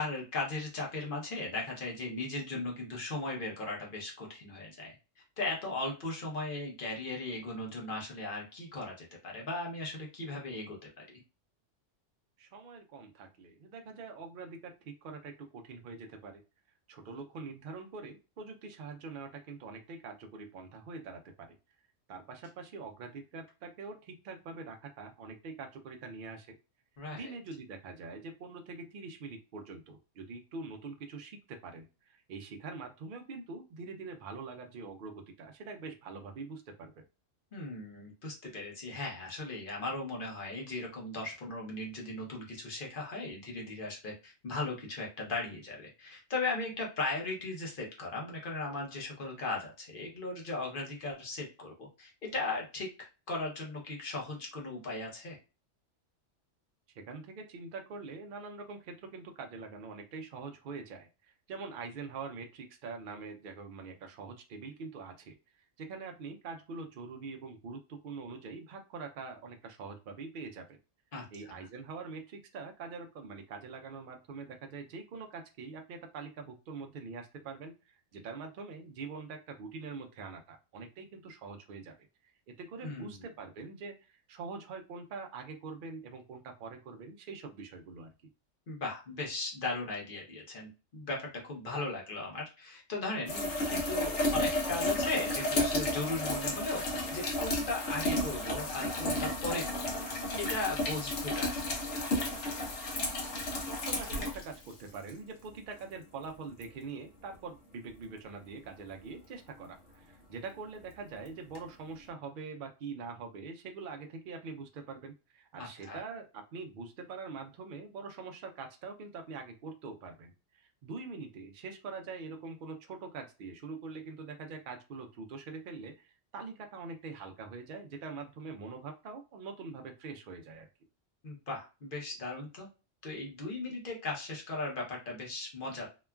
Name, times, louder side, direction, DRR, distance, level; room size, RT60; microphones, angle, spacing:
voice 1, 0.0-4.9 5.4-11.2 27.0-27.3 37.5-55.4 71.1-71.5 82.8-83.2 88.7-96.8 97.1-100.0 100.4-102.2 115.6-116.0 131.2-132.7 133.0-135.9, left 2 dB, 50° left, -1 dB, 0.9 m, -37 dB
voice 2, 12.4-16.4 16.9-21.6 22.1-26.6 27.1-37.1 57.0-61.1 61.5-65.3 65.8-70.8 71.3-81.9 82.6-88.1 103.7-130.7, right 4 dB, 55° right, 4 dB, 0.6 m, -44 dB
sound 1, 93.3-105.1 106.6-106.7 111.5-111.6, left 1 dB, 70° left, 1.1 m, -32 dB
2.9 x 2.3 x 2.2 m, 0.30 s
omnidirectional pair, 1.2 m